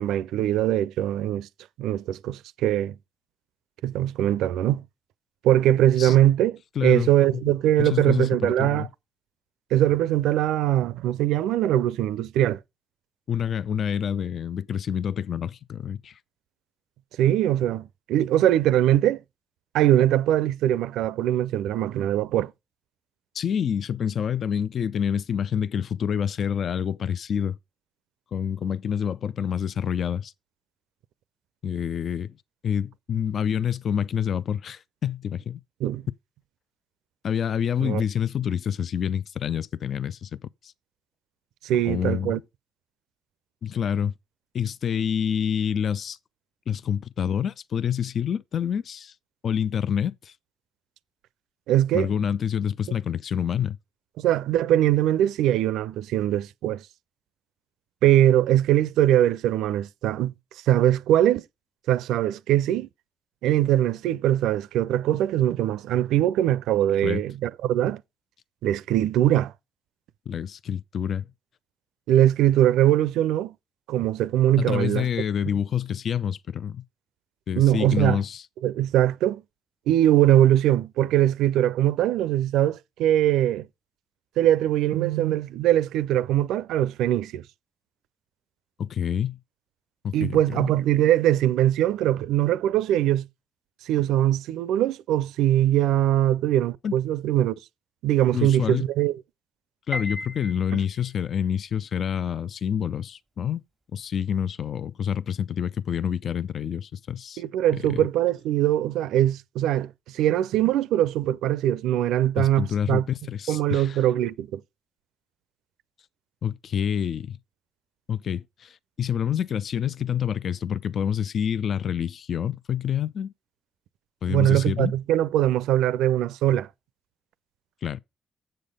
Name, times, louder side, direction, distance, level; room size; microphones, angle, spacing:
voice 1, 0.0-1.5 1.8-2.9 3.8-4.8 5.4-8.9 9.7-12.6 17.2-19.2 19.7-22.5 35.8-36.0 37.8-38.0 41.6-42.4 51.7-52.1 54.2-56.8 58.0-60.3 60.7-61.4 61.9-62.9 63.4-68.0 68.6-69.5 72.1-73.5 73.9-75.1 77.6-78.2 78.6-79.4 79.9-83.7 84.4-87.4 90.1-93.3 93.9-97.5 98.0-99.2 107.4-113.1 113.5-114.6 124.3-126.7, right 12 dB, 75° right, 0.4 m, -22 dB
voice 2, 6.8-7.4 7.8-8.9 13.3-16.2 23.3-27.6 28.3-30.3 31.6-32.3 32.6-35.6 37.2-40.7 41.8-42.4 43.6-44.1 44.5-46.2 46.7-49.1 49.4-50.3 51.9-53.8 67.0-67.2 70.3-71.3 74.6-76.8 77.5-78.5 88.8-89.4 90.0-90.7 96.8-96.9 98.3-98.9 99.9-103.6 103.9-107.4 107.9-108.1 112.4-114.0 116.4-117.4 118.1-123.3 124.2-124.9 127.8-128.0, left 8 dB, 60° left, 0.4 m, -27 dB
Piano, 99.9-101.2, left 1 dB, 20° left, 1.4 m, -34 dB
7.7 x 6.6 x 5.1 m
hypercardioid pair, 45°, 0 cm